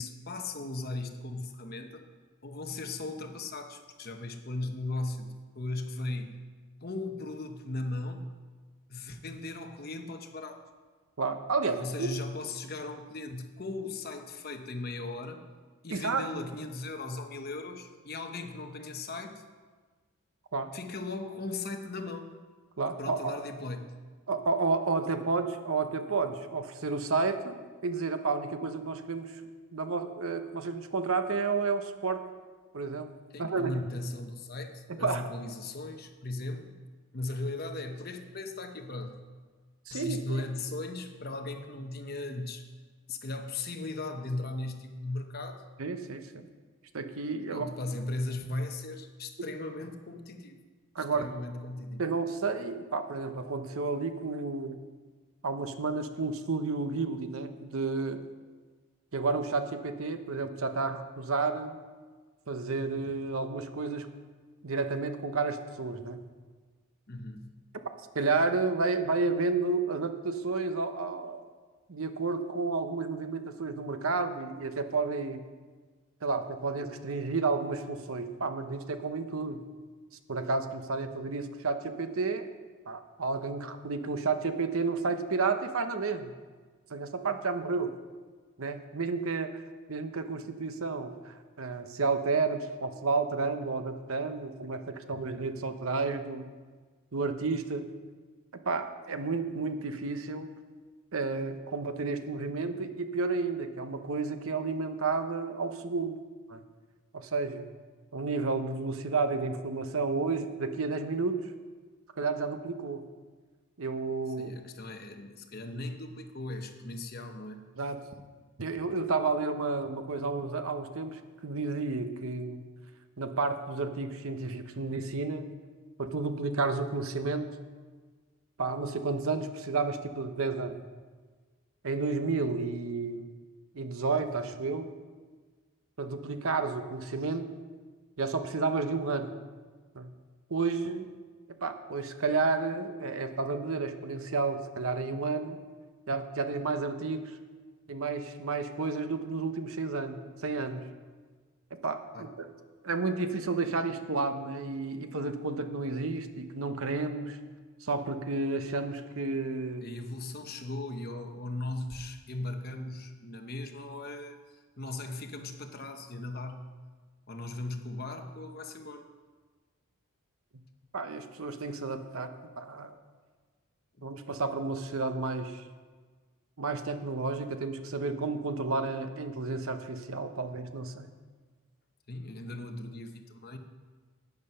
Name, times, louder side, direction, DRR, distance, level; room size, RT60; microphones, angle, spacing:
voice 1, 0.0-2.0 2.4-6.4 6.8-8.3 8.9-10.6 11.8-15.4 15.8-19.4 20.7-22.3 23.0-24.0 33.3-36.8 37.1-39.2 39.9-42.7 43.1-45.6 47.5-50.6 51.0-52.0 67.1-67.5 114.4-117.6 152.1-152.3 159.8-166.7 167.3-169.1 182.1-183.6, left 2 dB, 45° left, 6 dB, 1.0 m, -37 dB
voice 2, 11.2-12.1 15.9-16.3 20.5-20.7 22.8-23.4 24.3-29.4 29.7-32.2 32.7-33.1 33.4-33.7 34.9-35.3 39.9-40.4 45.8-46.5 46.9-47.7 50.9-51.3 52.0-54.8 55.4-58.2 59.1-61.8 62.5-64.1 64.6-66.2 68.1-71.4 71.9-75.4 76.2-79.6 80.3-82.5 82.9-86.3 86.9-87.9 88.6-89.6 89.9-96.5 97.1-97.9 98.7-100.5 101.1-106.2 106.5-106.6 107.1-107.7 108.1-111.5 112.2-113.0 113.8-114.5 117.8-118.0 118.6-122.6 123.2-125.5 126.0-127.5 128.6-130.8 131.8-133.3 133.7-134.9 136.0-137.5 138.2-139.3 139.9-140.1 140.5-141.1 141.6-145.6 146.1-147.4 147.9-150.9 151.8-152.3 152.8-157.4 157.8-159.9 170.9-172.9 174.0-175.6 176.6-181.1, right 4 dB, 70° right, 8 dB, 0.9 m, -31 dB
11.5 x 9.2 x 5.6 m, 1.4 s
head